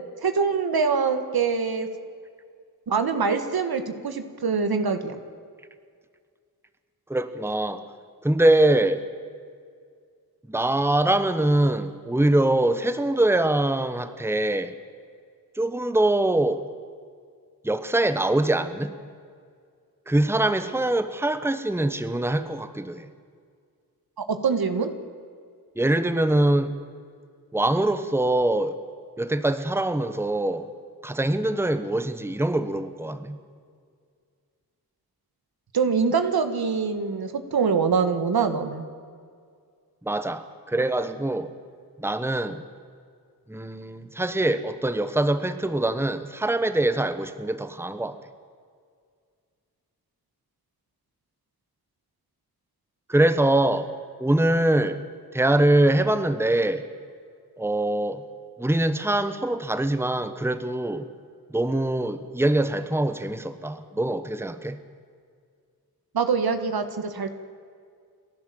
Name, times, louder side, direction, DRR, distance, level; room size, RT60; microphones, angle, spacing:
voice 1, 0.2-1.9 2.9-5.2 24.2-24.9 35.7-38.9 66.1-67.3, right 5 dB, 75° right, 8 dB, 1.8 m, -24 dB
voice 2, 7.1-7.8 8.2-9.0 10.5-14.7 15.6-16.6 17.6-18.9 20.1-23.1 25.8-26.8 27.5-28.8 29.2-30.7 31.0-33.4 40.0-41.5 42.0-42.6 43.5-48.2 53.1-53.9 54.2-55.0 55.3-56.8 57.6-58.2 58.6-61.1 61.5-64.8, right 1 dB, 5° right, 11 dB, 1.2 m, -23 dB
29.5 x 11.5 x 7.8 m, 2.1 s
cardioid pair, 65°, 37 cm